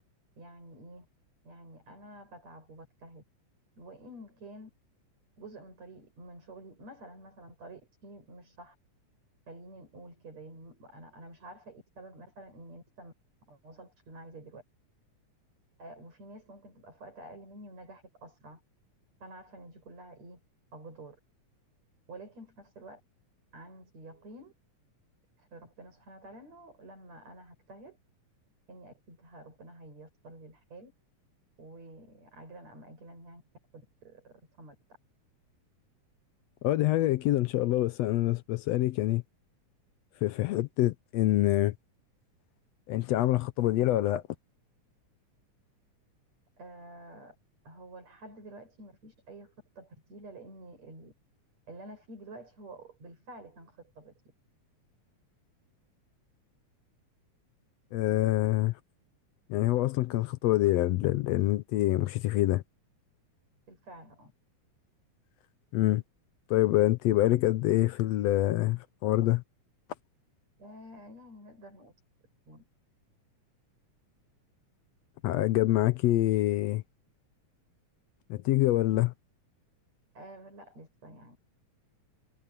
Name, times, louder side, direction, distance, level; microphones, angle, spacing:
voice 1, 0.4-1.1 1.4-3.2 3.8-4.7 5.4-8.8 9.5-13.1 13.5-14.6 15.8-18.6 19.2-20.4 20.7-21.2 22.1-23.0 23.5-24.5 25.5-28.0 28.7-30.9 31.6-33.4 33.7-34.8 46.6-47.3 47.6-51.1 51.7-54.1 63.7-64.3 70.6-71.9 72.5-72.6 80.1-81.4, right 1 dB, 60° right, 7.9 m, -49 dB
voice 2, 36.6-39.2 40.2-41.7 42.9-44.2 57.9-58.7 59.5-62.6 65.7-66.0 66.5-69.4 75.2-76.8 78.3-79.1, left 15 dB, 75° left, 1.6 m, -26 dB
omnidirectional pair, 3.5 m